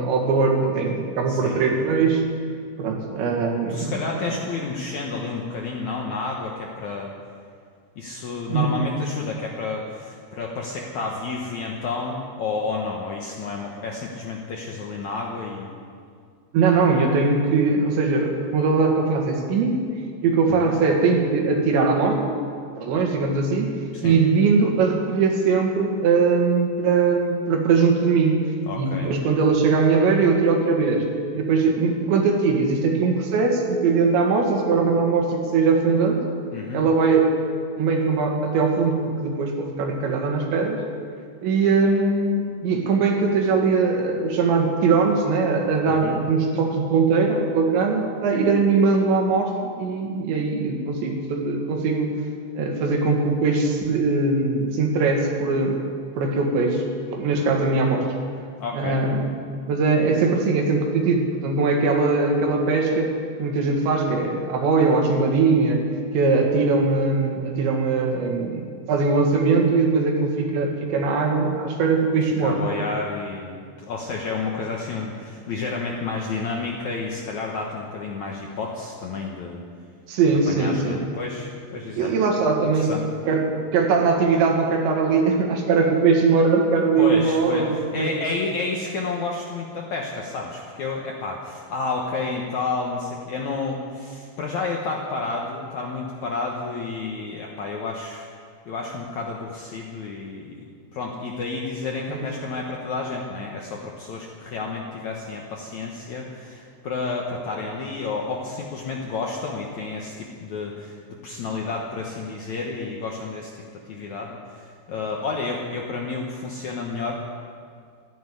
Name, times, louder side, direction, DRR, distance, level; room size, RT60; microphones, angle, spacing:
voice 1, 0.0-2.2 2.8-4.4 8.5-8.7 16.5-19.8 20.2-22.4 22.8-23.7 24.0-28.4 28.8-31.0 31.3-36.2 36.7-37.3 37.8-40.8 41.4-52.2 52.6-55.8 56.1-58.1 58.7-59.2 59.7-63.1 63.4-65.8 66.1-72.7 80.1-81.0 82.0-83.5 83.7-88.3 102.1-102.3, right 4 dB, 90° right, 1 dB, 4.2 m, -21 dB
voice 2, 1.3-1.6 3.7-7.1 8.0-15.7 20.5-20.7 23.9-24.2 28.6-29.1 36.5-36.9 45.9-46.2 58.6-59.0 72.4-79.6 80.5-82.1 82.6-83.0 87.0-98.3 98.7-100.5 100.9-111.0 111.2-117.2, left 4 dB, 70° left, -1 dB, 1.8 m, -30 dB
13.5 x 11.0 x 9.8 m, 2.2 s
omnidirectional pair, 5.0 m